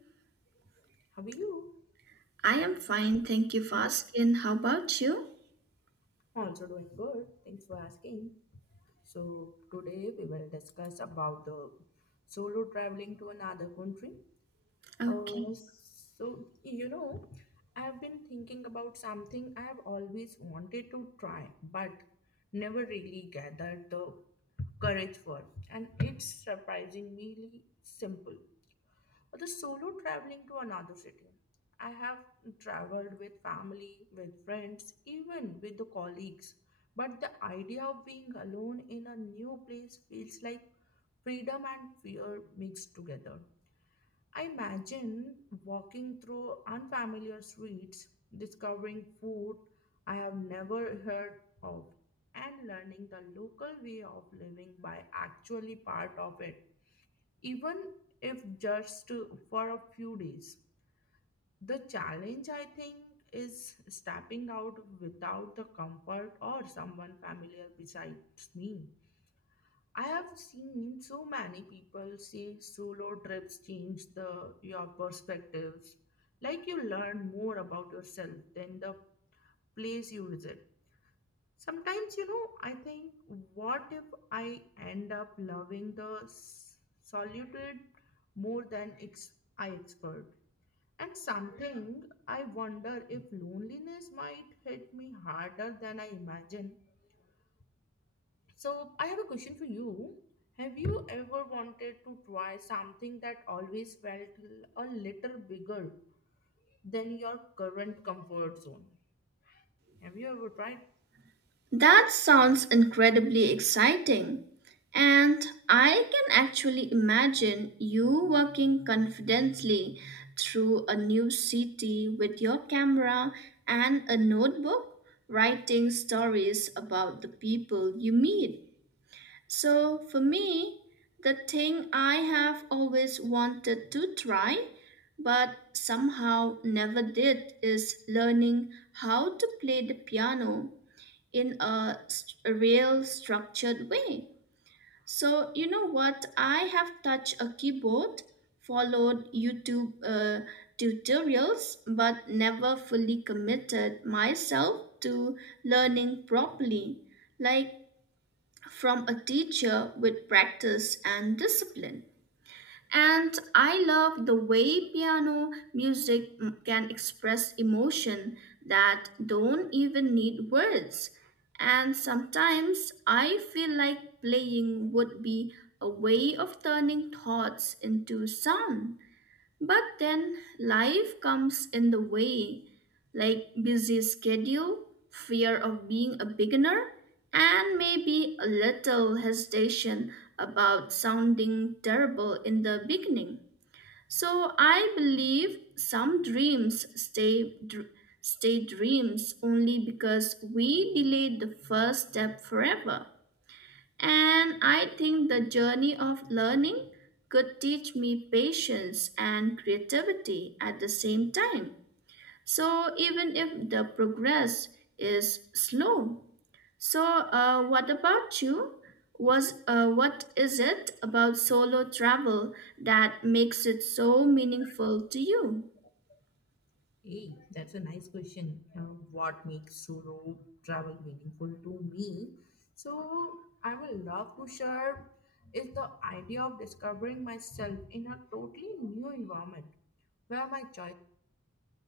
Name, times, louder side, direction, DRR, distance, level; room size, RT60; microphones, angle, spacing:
voice 1, 1.2-1.7 3.7-3.9 6.3-8.3 9.1-11.7 12.3-14.2 15.1-17.3 17.8-21.9 22.5-24.1 24.8-27.6 28.0-28.4 29.3-31.3 31.8-32.2 32.4-36.5 37.0-40.6 41.3-43.5 44.3-48.0 48.3-49.6 50.1-51.4 51.6-51.8 52.3-56.6 57.4-57.9 58.2-60.5 61.6-68.9 69.9-75.8 76.4-79.0 79.8-80.6 81.7-84.0 84.3-86.6 87.1-87.8 88.4-89.3 89.6-90.3 91.0-96.8 98.6-100.1 100.6-105.9 106.8-108.9 109.5-109.6 110.0-110.8 217.6-217.7 224.6-224.7 227.0-230.4 230.6-232.3 232.8-233.3 233.6-235.1 235.5-239.7 240.3-240.9, left 2 dB, 45° left, 11 dB, 0.7 m, -40 dB
voice 2, 2.4-5.2 15.0-15.2 111.7-114.4 114.9-124.8 125.3-128.5 129.1-130.7 131.2-134.6 135.2-138.7 138.9-140.7 141.3-144.2 145.1-148.1 148.7-157.0 157.4-157.7 158.6-162.0 162.5-168.4 168.6-171.1 171.6-175.5 175.8-178.9 179.6-182.6 183.1-184.8 185.1-186.9 187.3-193.4 194.1-197.8 198.2-203.0 203.5-203.6 204.0-206.9 207.3-211.7 212.2-214.7 215.0-216.2 216.8-218.7 219.2-225.7, right 4 dB, 50° right, 9 dB, 0.6 m, -27 dB
15.0 x 8.9 x 3.9 m, 0.66 s
head